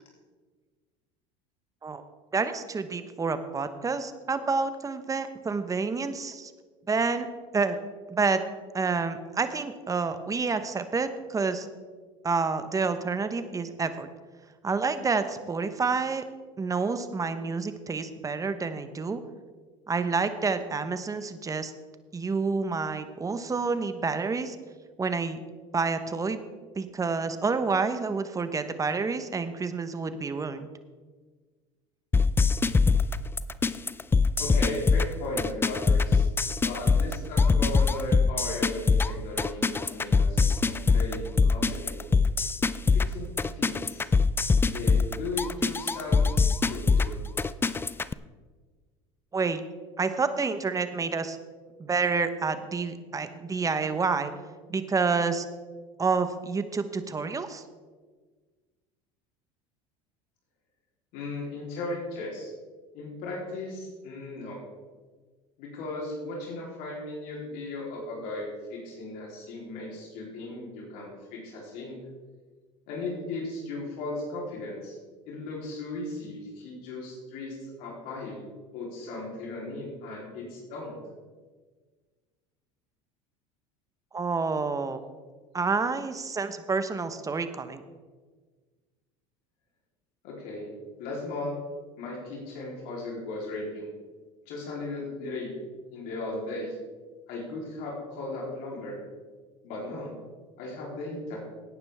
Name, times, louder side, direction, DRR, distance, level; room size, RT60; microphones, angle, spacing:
voice 1, 2.3-6.5 6.9-7.3 7.5-7.8 8.1-8.4 8.7-11.7 12.2-14.1 14.6-16.2 16.6-19.2 19.9-21.7 22.1-24.6 25.0-25.4 25.7-26.4 26.7-30.7 49.3-49.6 50.0-51.4 51.8-54.3 54.7-55.5 56.0-57.6 84.1-85.0 85.5-87.8, right 4 dB, 20° right, 10 dB, 1.1 m, -28 dB
sound 1, 32.1-48.1, left 4 dB, 15° left, 0.4 m, -23 dB
voice 2, 34.4-36.3 36.6-42.0 42.9-44.1 44.6-46.3 46.6-47.2 61.1-62.5 62.9-64.6 65.6-72.0 72.9-75.0 75.2-78.4 78.7-81.0 90.2-90.7 91.0-91.6 92.0-93.9 94.5-95.5 95.9-96.7 97.3-99.0 99.6-100.1 100.6-101.4, left 2 dB, 65° left, -3 dB, 3.8 m, -36 dB
17.0 x 9.5 x 3.6 m, 1.4 s
supercardioid pair, 90°, 16 cm